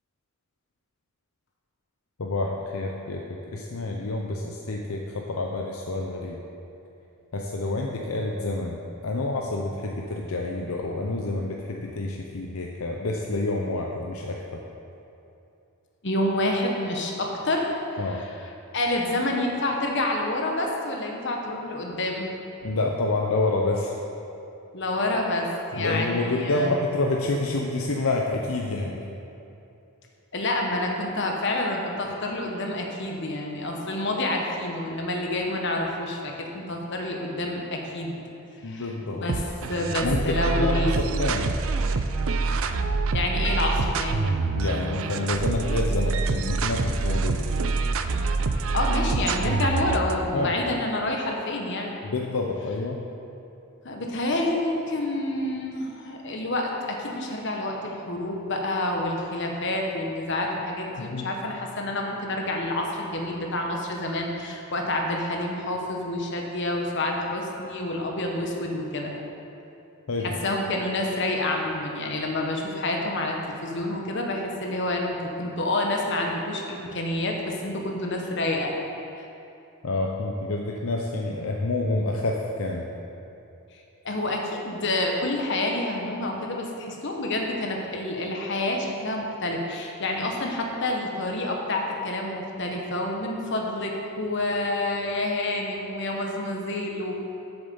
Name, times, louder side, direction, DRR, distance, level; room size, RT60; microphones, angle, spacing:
voice 1, 2.2-6.4 7.3-8.8 9.0-14.6 18.0-18.2 22.6-23.9 25.7-29.0 38.6-39.3 40.0-41.5 44.5-47.7 50.3-50.6 52.0-53.0 61.1-61.3 70.1-70.3 79.8-82.9, left 2 dB, 75° left, 0 dB, 0.7 m, -28 dB
voice 2, 16.0-22.3 24.7-25.5 25.7-26.7 30.3-38.2 38.6-41.0 43.1-44.3 48.7-51.9 53.8-69.1 70.2-73.4 73.6-78.7 79.2-79.3 84.0-97.1, left 1 dB, 55° left, 1 dB, 1.3 m, -28 dB
sound 1, 39.3-50.1, right 3 dB, 65° right, 0.5 m, -26 dB
8.0 x 6.9 x 7.0 m, 2.8 s
head